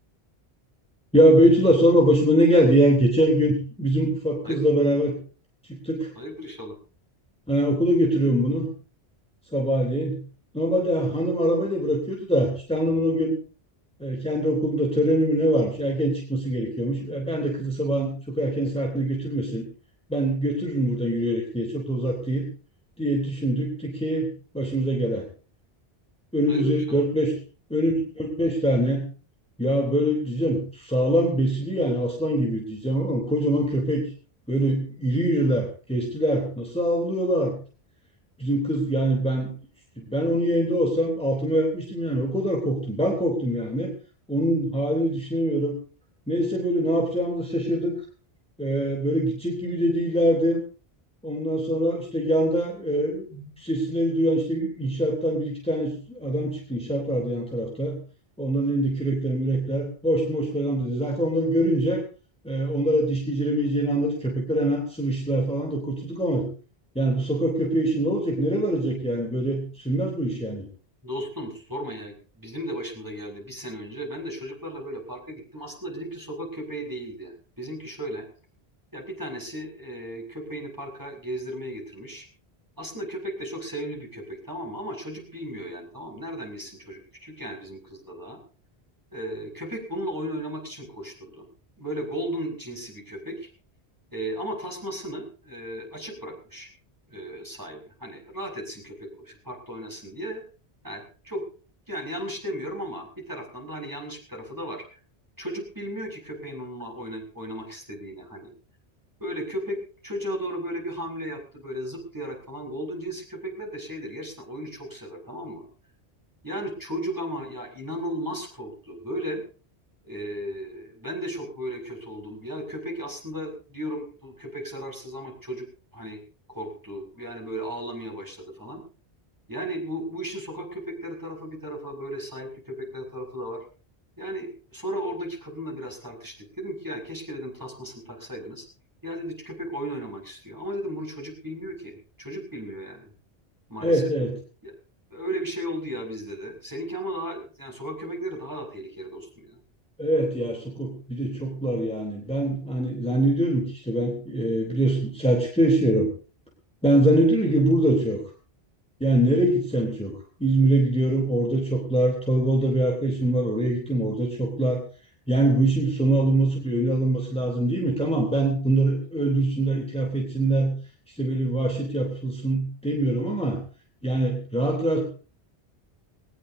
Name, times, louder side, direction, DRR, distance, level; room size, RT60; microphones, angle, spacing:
voice 1, 1.1-5.1 5.7-6.1 7.5-8.7 9.5-10.2 10.5-13.4 14.0-19.6 20.1-22.4 23.0-24.3 24.5-25.3 26.3-27.3 27.7-29.0 29.6-34.0 34.5-37.5 38.4-39.5 40.0-43.9 44.3-45.7 46.3-47.9 48.6-50.6 51.2-58.0 58.4-62.0 62.4-66.5 66.9-70.6 143.8-144.3 150.0-156.1 156.8-158.2 159.0-160.1 160.4-164.8 165.3-170.7 171.2-173.6 174.0-175.1, right 1 dB, 5° left, 0 dB, 3.3 m, -23 dB
voice 2, 6.2-6.8 26.5-27.0 71.0-78.3 78.9-82.3 82.8-88.4 89.1-91.5 91.8-93.5 94.1-96.7 97.1-100.4 100.8-101.4 101.9-104.8 105.4-108.5 109.2-109.8 110.0-115.7 116.4-119.4 120.0-125.7 125.9-126.2 126.5-128.8 129.5-133.6 134.2-138.7 139.0-143.1 143.7-144.0 144.6-144.7 145.1-149.6, equal, 20° right, 0 dB, 6.1 m, -35 dB
21.0 x 19.0 x 2.7 m, 0.38 s
omnidirectional pair, 1.1 m